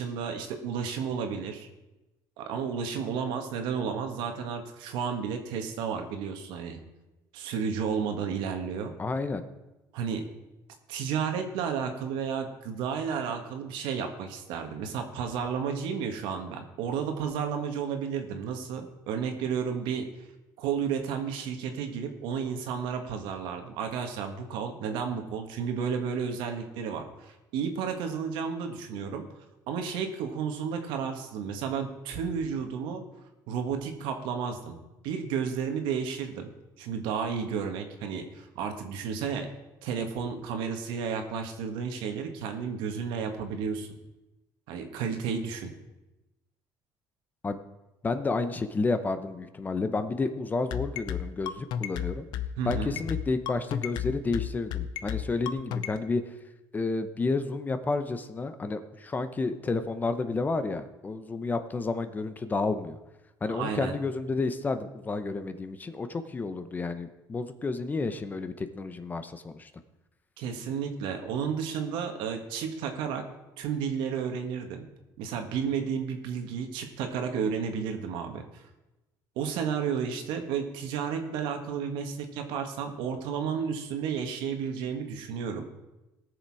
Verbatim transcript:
dışında işte ulaşım olabilir. Ama ulaşım olamaz. Neden olamaz? Zaten artık şu an bile Tesla var biliyorsun hani sürücü olmadan ilerliyor. Aynen. Hani ticaretle alakalı veya gıda ile alakalı bir şey yapmak isterdim. Mesela pazarlamacıyım ya şu an ben. Orada da pazarlamacı olabilirdim. Nasıl? Örnek veriyorum bir kol üreten bir şirkete girip onu insanlara pazarlardım. Arkadaşlar bu kol neden bu kol? Çünkü böyle böyle özellikleri var. İyi para kazanacağımı da düşünüyorum. Ama şey konusunda kararsızım. Mesela ben tüm vücudumu robotik kaplamazdım. Bir gözlerimi değişirdim. Çünkü daha iyi görmek. Hani artık düşünsene telefon kamerasıyla yaklaştırdığın şeyleri kendin gözünle yapabiliyorsun. Hani kaliteyi düşün. Abi, ben de aynı şekilde yapardım büyük ihtimalle. Ben bir de uzağı zor görüyorum. Gözlük kullanıyorum. Hı Ben hı. kesinlikle ilk başta gözleri değiştirirdim. Hani söylediğin gibi hani bir e, bir yere zoom yaparcasına hani şu anki telefonlarda bile var ya o zoom'u yaptığın zaman görüntü dağılmıyor. Hani onu kendi Aynen. gözümde de isterdim uzağı göremediğim için. O çok iyi olurdu yani. Bozuk gözle niye yaşayayım öyle bir teknolojim varsa sonuçta. Kesinlikle. Onun dışında e, çip takarak tüm dilleri öğrenirdim. Mesela bilmediğim bir bilgiyi çip takarak öğrenebilirdim abi. O senaryoda işte böyle ticaretle alakalı bir meslek yaparsam ortalamanın üstünde yaşayabileceğimi düşünüyorum.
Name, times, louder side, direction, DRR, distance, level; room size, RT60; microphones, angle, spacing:
voice 1, 0.0-1.7 2.4-6.8 7.3-8.9 9.9-10.2 10.9-20.0 20.6-29.2 29.7-33.0 33.5-34.8 35.0-36.5 36.8-39.5 39.8-43.9 44.7-45.7 52.6-53.0 63.5-63.9 70.4-73.2 73.6-74.9 75.2-78.6 79.3-85.6, right 6 dB, 85° right, 5 dB, 1.7 m, -32 dB
voice 2, 9.0-9.4 47.4-47.6 48.0-52.3 52.6-56.2 56.7-63.0 63.4-69.7, left 3 dB, 20° left, 10 dB, 0.8 m, -31 dB
sound 1, 50.7-56.0, left 11 dB, 65° left, 0.7 m, -32 dB
18.5 x 6.8 x 4.8 m, 1.0 s
cardioid pair, 125°, 8 cm